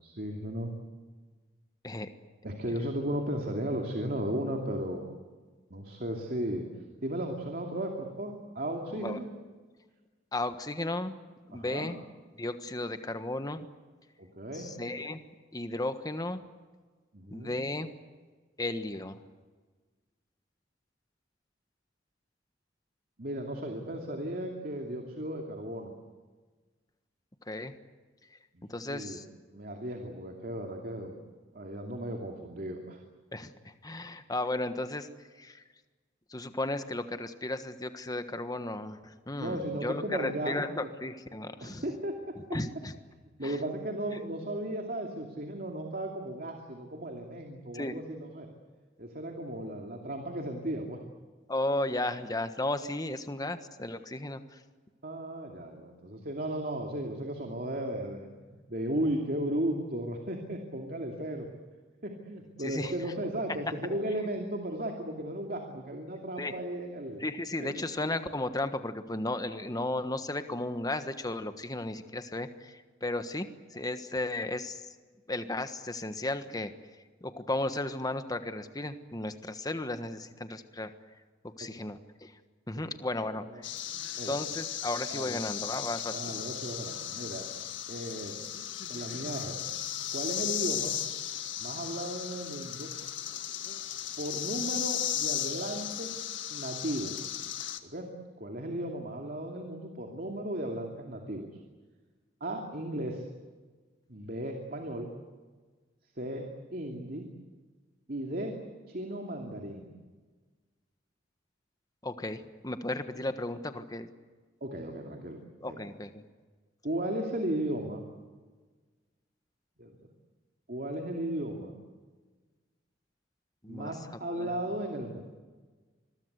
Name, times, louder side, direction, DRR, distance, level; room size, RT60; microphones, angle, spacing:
voice 1, 0.0-0.7 2.4-5.0 5.7-6.6 7.0-9.3 11.5-11.9 14.2-14.8 17.1-17.6 23.2-25.9 28.5-29.2 29.5-31.2 31.5-33.0 39.4-40.9 41.6-42.6 43.4-48.5 49.0-51.0 55.0-58.2 58.7-61.5 62.0-67.2 67.6-67.8 83.4-83.6 84.1-84.4 85.1-85.4 86.1-87.5 87.9-88.3 88.9-89.6 90.1-90.9 91.6-92.9 94.2-96.1 96.5-97.3 97.8-98.1 98.4-101.5 102.4-103.2 104.1-105.1 106.2-107.3 108.1-108.6 108.9-109.9 114.6-115.4 115.7-115.8 116.8-118.0 119.8-119.9 120.7-121.7 123.7-125.2, right 1 dB, 50° right, 3 dB, 2.7 m, -35 dB
voice 2, 10.3-11.1 11.5-12.0 12.4-13.7 14.5-15.2 15.5-16.4 17.3-17.9 18.6-19.2 27.5-27.7 28.7-29.2 33.3-35.1 35.4-35.6 36.3-41.8 42.5-42.9 43.4-43.6 47.7-47.9 51.5-54.4 62.6-62.9 63.8-64.0 66.4-66.5 67.2-74.8 75.3-76.7 77.2-80.9 81.6-82.3 82.7-83.6 84.3-86.2 112.0-114.1 115.6-116.2 123.6-123.9 124.3-124.6, left 2 dB, 20° left, 9 dB, 1.4 m, -34 dB
sound 1, 83.6-97.8, left 11 dB, 85° left, 1.9 m, -36 dB
26.0 x 22.0 x 8.2 m, 1.4 s
head